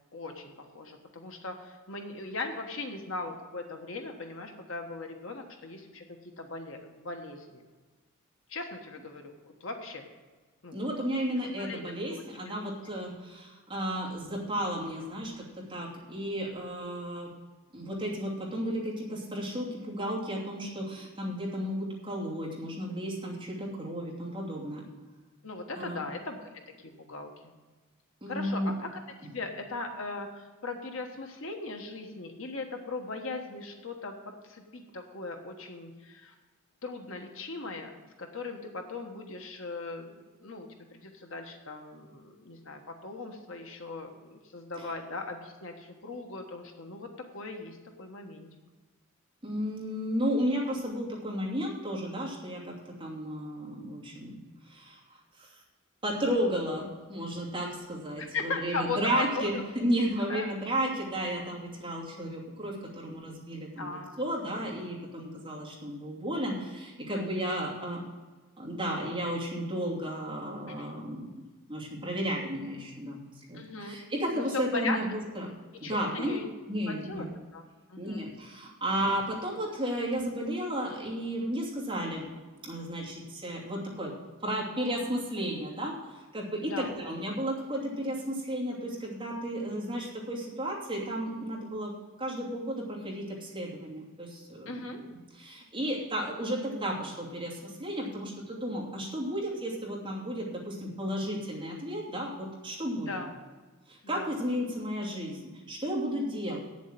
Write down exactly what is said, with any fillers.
Очень похоже, потому что мы, я вообще не знала какое-то время, понимаешь, пока я была ребенок, что есть вообще какие-то болезни. Честно тебе говорю, вот вообще. Ну вот у меня именно эта болезнь, она вот э, запала мне, знаешь, как-то так. И э, вот эти вот потом были какие-то страшилки, пугалки о том, что там где-то могут уколоть, можно влезть там в чью-то кровь и тому подобное. Ну вот это да, это были такие пугалки. Хорошо, а как это тебе? Это э, про переосмысление жизни или это про боязнь что-то подцепить такое очень трудно лечимое, с которым ты потом будешь, э, ну, тебе придется дальше там, не знаю, потомство еще создавать, да, объяснять супругу о том, что ну вот такое есть, такой моментик. М, Ну, у меня просто был такой момент тоже, да, что я как-то там, э, в общем, потрогала, можно так сказать, во время Кого-то драки. потрогал? Нет, во время драки, да, я там вытирала человеку кровь, которому разбили там А, лицо, да, и потом казалось, что он был болен. И как бы я, а, да, и я очень долго, а, в общем, проверяли меня еще, да, после этого. мгм. И как-то Все после в этого у меня порядке? быстро, Ничего да, не не, не, хватило не, тогда? Мгм. нет. А потом вот э, я заболела, и мне сказали, а, значит, э, вот такое про переосмысление, да, как бы и Да. тогда у меня было какое-то переосмысление, то есть когда ты, э, знаешь, в такой ситуации, там надо было каждые полгода проходить обследование, то есть, э, Мгм. и та- уже тогда пошло переосмысление, потому что ты думал, а что будет, если вот нам будет, допустим, положительный ответ, да, вот что будет? Да. Как Да. изменится моя жизнь? Что я буду делать?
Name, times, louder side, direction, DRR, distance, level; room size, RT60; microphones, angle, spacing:
voice 1, 0.1-6.0 6.4-7.6 8.5-10.0 10.6-10.8 11.6-12.6 25.4-26.5 26.8-27.5 28.3-28.9 29.3-36.3 36.8-37.9 38.2-48.5 58.2-59.0 59.3-59.5 60.3-60.5 62.1-62.2 63.8-64.2 67.1-67.5 68.9-69.1 70.7-70.9 73.5-74.0 74.3-75.0 75.8-76.5 76.9-77.2 77.5-78.3 78.9-79.0 86.7-86.9 94.7-95.0 103.1-103.3 104.0-104.3, left 3 dB, 70° left, 4 dB, 1.3 m, -39 dB
voice 2, 10.7-17.3 17.7-24.8 25.8-26.0 28.2-28.7 29.2-29.3 44.8-44.9 49.4-54.4 54.7-55.0 55.4-55.5 56.0-68.0 68.6-71.3 71.7-75.5 75.8-76.4 76.7-77.3 78.0-82.3 82.6-84.2 84.4-91.9 92.2-94.7 95.1-103.1 103.9-105.4 105.7-106.6, equal, 25° right, -5 dB, 2.7 m, -33 dB
9.0 x 7.3 x 7.5 m, 1.3 s
head